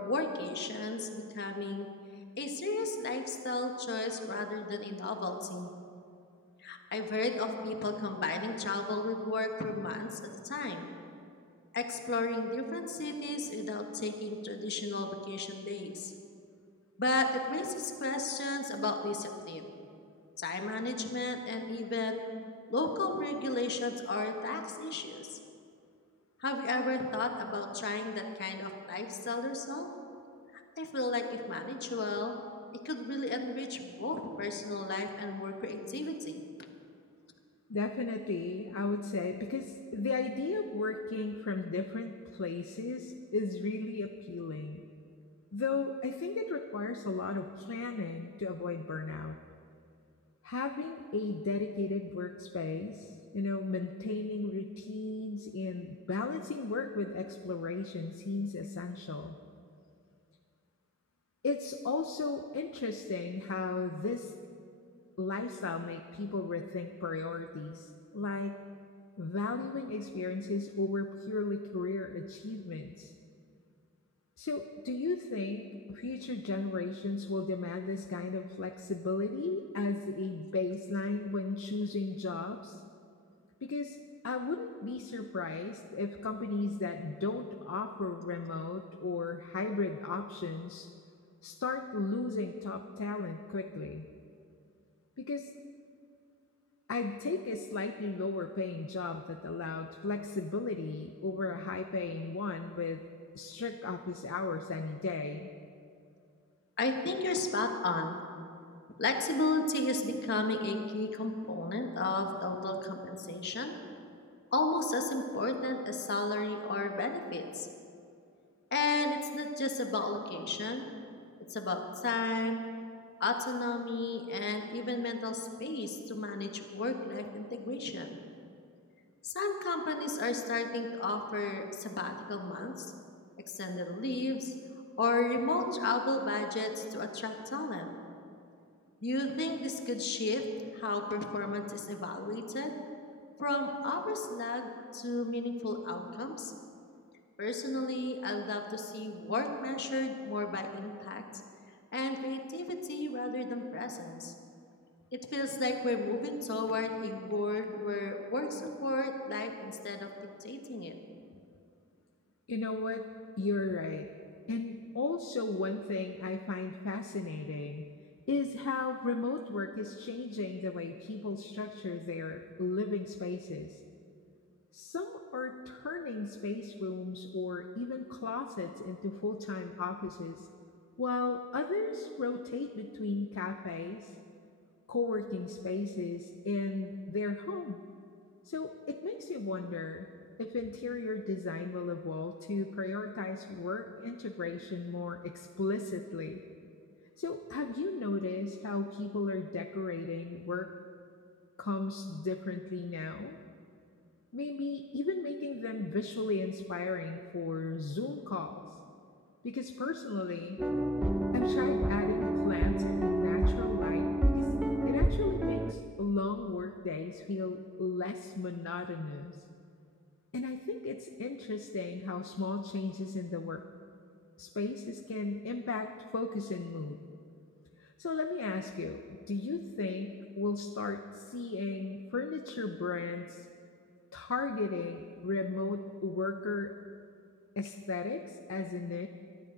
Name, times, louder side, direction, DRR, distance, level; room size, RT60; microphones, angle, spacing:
voice 1, 0.0-1.9 2.4-5.7 6.6-10.9 11.7-16.1 17.0-19.7 20.4-22.2 22.7-25.4 26.4-29.9 30.8-32.3 32.8-36.4 106.8-108.2 109.0-113.8 114.5-117.7 118.7-120.9 121.5-122.6 123.2-128.2 129.2-132.9 133.5-134.5 135.0-137.9 139.0-140.4 140.7-142.7 143.4-146.5 147.4-151.2 151.9-154.3 155.1-160.1 160.4-160.9, left 2 dB, 50° left, 4 dB, 1.4 m, -34 dB
voice 2, 37.7-44.8 45.5-49.4 50.4-59.4 61.4-64.3 65.2-68.6 69.2-73.1 74.4-82.8 83.6-84.0 84.2-90.9 91.4-94.1 95.2-95.5 96.9-103.0 103.3-105.5 162.5-163.1 163.4-164.1 164.5-167.8 168.3-173.8 174.7-180.5 181.0-184.2 184.9-187.8 188.4-190.1 190.4-196.4 197.2-200.7 201.6-203.4 204.3-208.8 209.4-210.6 211.3-214.5 214.9-219.4 220.3-223.6 224.4-227.0 227.8-233.5 234.1-236.7 237.6-239.1, left 3 dB, 70° left, 6 dB, 0.6 m, -35 dB
sound 1, 210.6-215.7, right 1 dB, 5° right, 0.4 m, -29 dB
23.0 x 12.5 x 3.9 m, 2.4 s
head